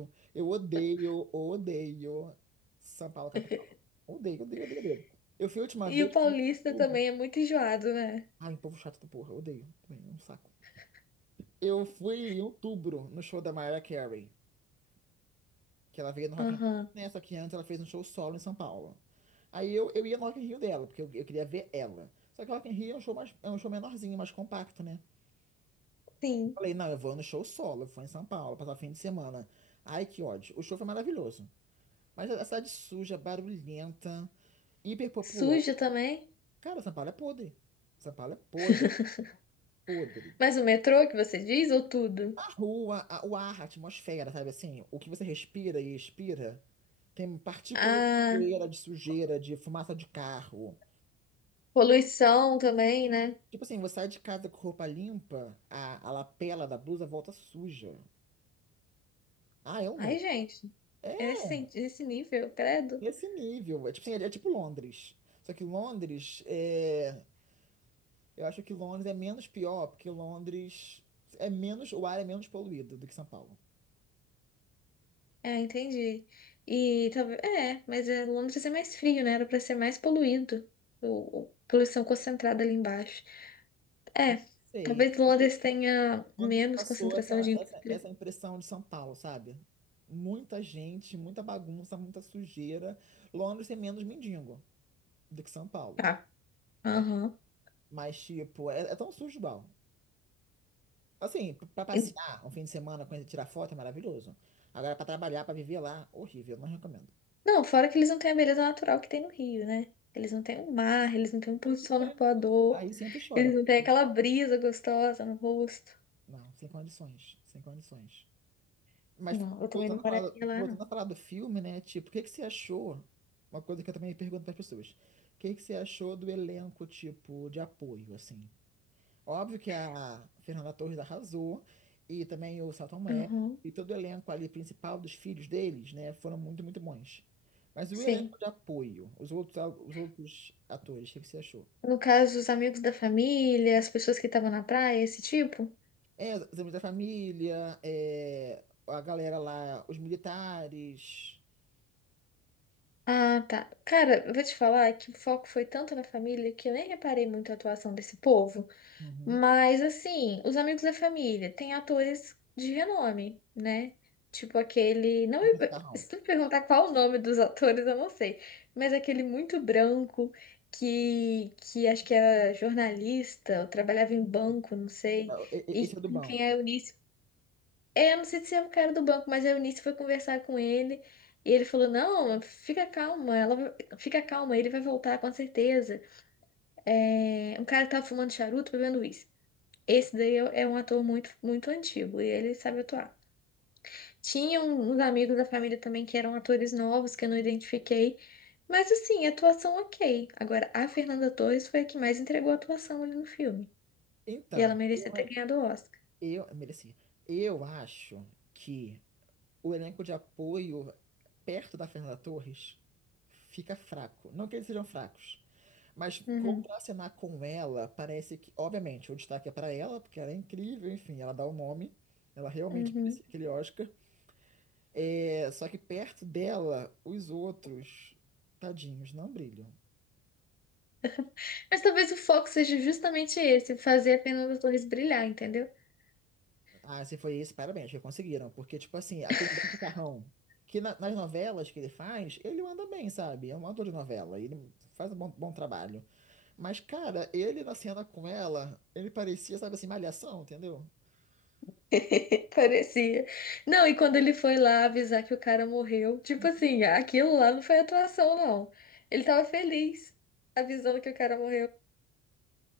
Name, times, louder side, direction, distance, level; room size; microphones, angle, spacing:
voice 1, 0.0-2.3 2.9-3.4 4.1-5.0 5.4-6.3 6.7-6.9 8.4-10.4 11.6-14.3 15.9-16.6 16.9-18.9 19.3-22.1 22.4-25.0 26.6-31.5 32.2-34.3 34.8-35.6 36.6-37.5 38.0-38.9 39.9-40.3 42.4-46.6 47.2-48.0 48.3-50.8 53.5-58.1 59.6-60.2 61.0-61.7 63.0-65.1 65.4-67.2 68.4-71.0 71.3-73.6 84.3-84.4 84.7-85.0 86.4-89.6 90.1-94.6 95.3-96.0 96.9-97.0 97.9-99.7 101.2-104.3 104.7-107.1 111.6-112.2 112.7-113.9 116.3-118.2 119.2-119.5 119.7-123.0 123.5-128.5 129.3-133.3 133.6-137.2 137.8-141.6 146.2-148.6 148.9-151.4 159.0-159.4 165.4-166.0 175.3-176.4 204.3-205.3 206.2-206.9 207.3-208.3 208.6-209.0 209.6-210.9 211.5-212.7 213.3-221.9 222.4-223.9 224.4-224.6 224.9-228.1 228.6-229.7 236.8-240.3 240.7-244.7 245.0-250.9 256.4-256.5, right 5 dB, 25° right, 0.6 m, -39 dB
voice 2, 5.9-8.2 16.4-16.9 26.2-26.5 35.4-36.2 38.6-39.1 39.9-40.0 40.4-42.4 47.7-48.4 51.8-53.3 60.0-60.5 61.2-63.0 75.4-80.6 81.0-83.6 84.1-84.4 84.8-87.6 87.8-88.0 96.0-96.2 96.8-97.3 101.9-102.1 107.5-109.9 110.1-115.8 119.3-120.8 133.1-133.6 138.1-138.3 141.8-145.7 153.1-163.9 164.3-165.7 166.3-175.3 175.7-176.8 178.0-181.0 181.5-183.7 184.0-186.2 186.9-189.2 189.9-193.1 193.8-198.4 198.7-203.7 204.6-205.8 216.3-216.6 222.7-223.1 231.0-235.7 239.3-239.9 251.9-260.0 260.6-261.7, left 6 dB, 30° left, 0.9 m, -28 dB
14.5 x 5.5 x 3.3 m
supercardioid pair, 70°, 29 cm